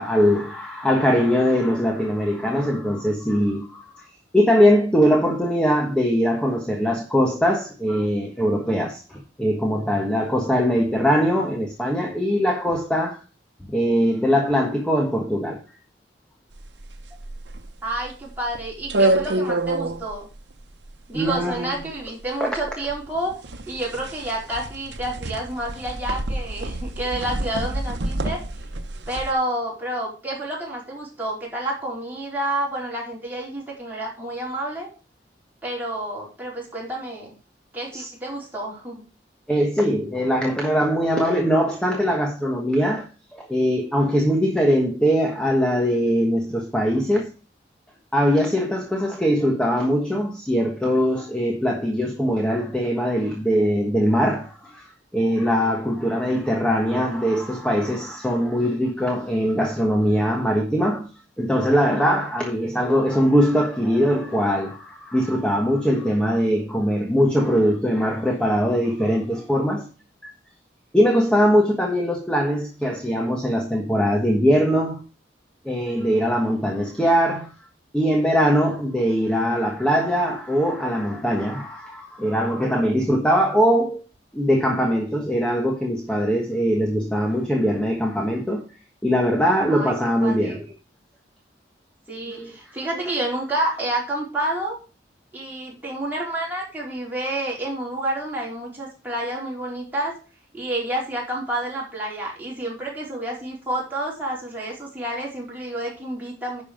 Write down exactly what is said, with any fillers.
al, al cariño de los latinoamericanos, entonces sí. Y también tuve la oportunidad de ir a conocer las costas eh, europeas, eh, como tal, la costa del Mediterráneo en España y la costa eh, del Atlántico en Portugal. Ay, qué padre. ¿Y qué fue lo que más te gustó? Digo, suena que viviste mucho tiempo y yo creo que ya casi te hacías más de allá que, que de la ciudad donde naciste. Pero, pero, ¿qué fue lo que más te gustó? ¿Qué tal la comida? Bueno, la gente ya dijiste que no era muy amable, pero, pero pues cuéntame, ¿qué sí, sí te gustó? Eh, sí, eh, la gente no era muy amable, no obstante la gastronomía, eh, aunque es muy diferente a la de nuestros países, había ciertas cosas que disfrutaba mucho, ciertos eh, platillos como era el tema del, de, del mar. Eh, la cultura mediterránea de estos países son muy ricos en gastronomía marítima, entonces la verdad a mí es algo, es un gusto adquirido el cual disfrutaba mucho el tema de comer mucho producto de mar preparado de diferentes formas y me gustaban mucho también los planes que hacíamos en las temporadas de invierno, eh, de ir a la montaña a esquiar y en verano de ir a la playa o a la montaña, era algo que también disfrutaba, o de campamentos, era algo que mis padres eh, les gustaba mucho enviarme de campamento y la verdad lo pasaba muy bien. Sí, fíjate que yo nunca he acampado y tengo una hermana que vive en un lugar donde hay muchas playas muy bonitas y ella sí ha acampado en la playa y siempre que sube así fotos a sus redes sociales siempre le digo de que invítame.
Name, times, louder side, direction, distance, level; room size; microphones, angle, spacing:
voice 1, 0.0-13.2 13.7-15.6 21.1-21.7 22.4-22.5 37.9-38.1 39.5-47.3 48.1-61.1 61.4-69.9 70.2-70.3 70.9-75.0 75.6-77.5 77.9-84.0 84.3-88.7 89.0-90.7 92.3-92.6, equal, 5° left, 1.3 m, -21 dB
sound 1, 16.6-29.3, right 2 dB, 85° right, 0.9 m, -28 dB
voice 2, 17.8-20.3 21.1-23.4 23.7-28.4 29.1-34.9 35.6-37.3 37.7-39.0 89.7-89.9 90.2-90.6 92.1-94.8 95.3-100.1 100.5-106.6, right 1 dB, 10° right, 4.3 m, -29 dB
11.0 x 5.4 x 5.1 m
head